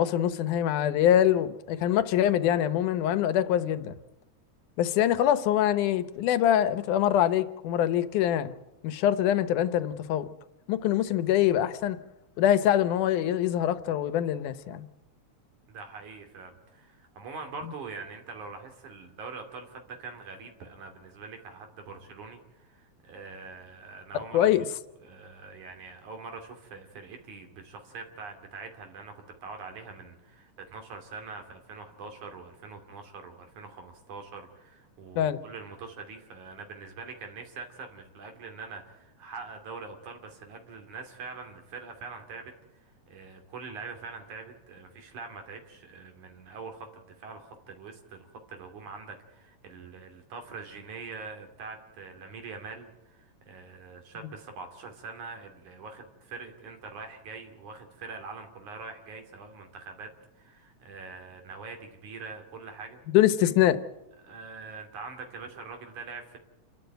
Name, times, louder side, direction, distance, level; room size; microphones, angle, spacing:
voice 1, 0.0-3.9 4.8-8.5 8.8-10.3 10.7-12.0 12.4-14.9 24.3-24.7 35.2-35.4 63.1-63.8, left 11 dB, 85° left, 2.5 m, -24 dB
voice 2, 15.7-24.5 25.0-29.1 29.4-60.1 60.4-63.0 64.2-66.4, right 4 dB, 75° right, 4.1 m, -43 dB
29.0 x 12.5 x 9.1 m
omnidirectional pair, 3.5 m